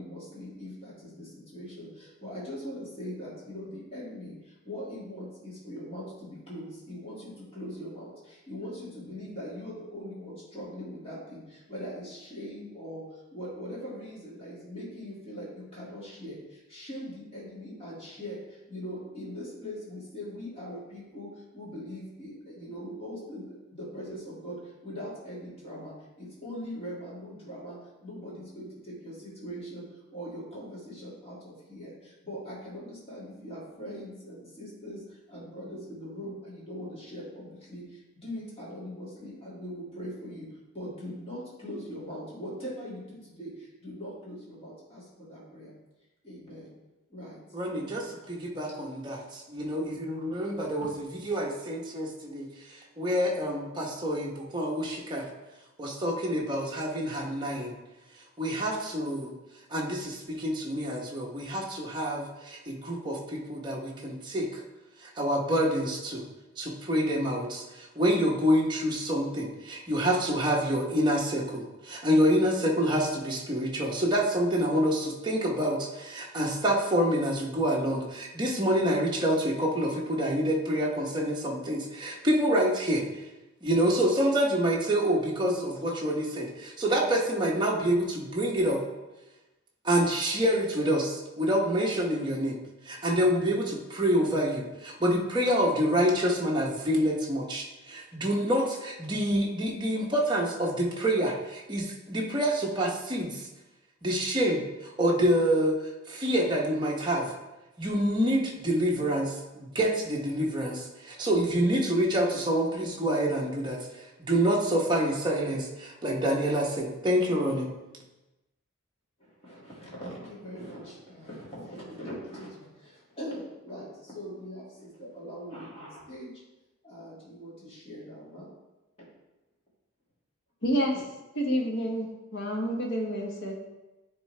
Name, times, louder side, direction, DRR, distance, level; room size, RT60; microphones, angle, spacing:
voice 1, 0.0-40.5 40.7-45.7 46.2-46.7 47.1-47.4 50.5-50.7 119.2-126.4 126.8-128.5, equal, 30° left, -6 dB, 2.2 m, -41 dB
voice 2, 47.5-55.3 55.8-57.7 58.4-59.3 59.7-64.6 65.0-66.2 66.6-83.0 83.6-88.8 89.8-92.6 92.8-103.5 104.0-105.8 106.1-107.3 107.8-113.9 114.2-117.7, equal, 20° right, -2 dB, 0.9 m, -27 dB
voice 3, 130.6-131.0 131.3-133.5, equal, 60° left, 0 dB, 1.2 m, -29 dB
9.9 x 3.6 x 3.3 m, 1.0 s
head